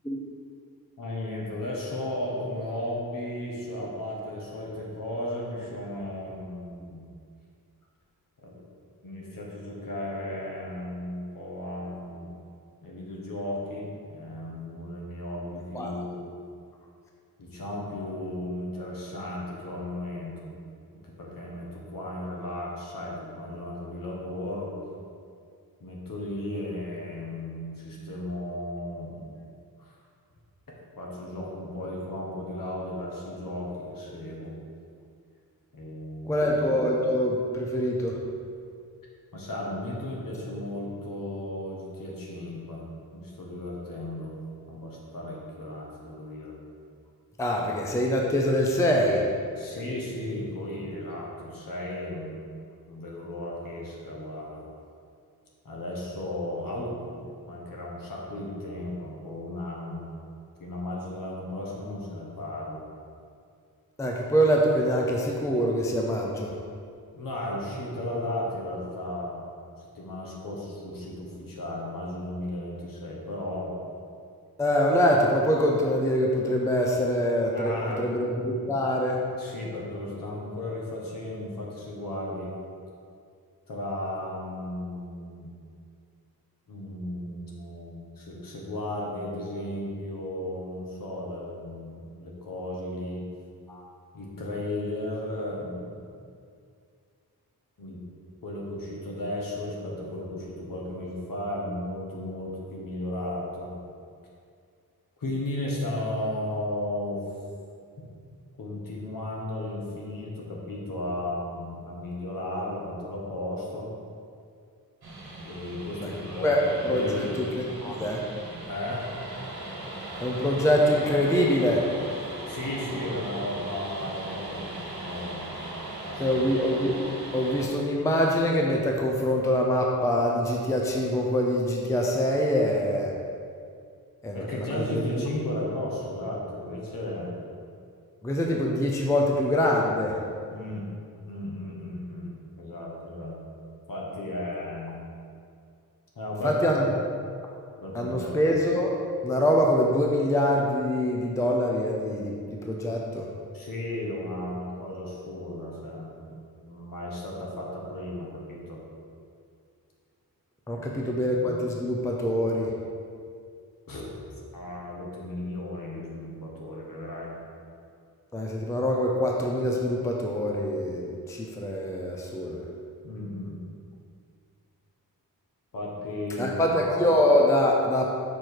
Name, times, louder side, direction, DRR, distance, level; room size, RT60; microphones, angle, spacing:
voice 1, 1.0-7.1 8.4-8.6 9.0-12.3 12.8-16.3 17.4-20.5 20.9-24.7 25.8-29.4 29.8-30.0 31.0-34.6 35.7-36.5 39.3-42.8 43.1-44.4 44.7-46.6 49.5-52.5 52.9-54.6 55.6-60.1 60.6-62.8 67.1-69.4 69.8-73.8 77.5-78.0 79.4-82.5 83.7-85.5 86.7-93.2 94.1-96.0 97.8-98.0 98.4-103.7 105.2-107.4 108.6-113.9 115.4-116.5 116.9-117.3 118.7-119.0 122.5-125.5 126.0-126.4 134.3-137.3 140.5-140.9 141.3-143.4 143.9-145.1 146.1-146.8 147.8-148.4 153.5-156.3 156.6-158.8 160.7-161.1 163.9-164.1 164.5-167.4 173.0-173.6 175.7-176.7, left 1 dB, 60° left, -3 dB, 1.4 m, -35 dB
voice 2, 36.2-38.2 47.4-49.3 64.0-66.5 74.6-79.2 93.7-93.8 116.0-116.1 116.4-118.2 120.2-121.9 126.2-127.0 127.3-133.1 134.2-135.2 138.2-140.2 146.4-146.8 147.9-148.9 149.2-153.3 160.7-162.7 168.3-172.7 176.4-178.1, equal, 10° left, -1 dB, 0.5 m, -24 dB
sound 1, 115.0-127.7, right 1 dB, 90° right, 1.7 m, -38 dB
6.2 x 4.9 x 4.6 m, 2.3 s
wide cardioid pair, 180°, 37 cm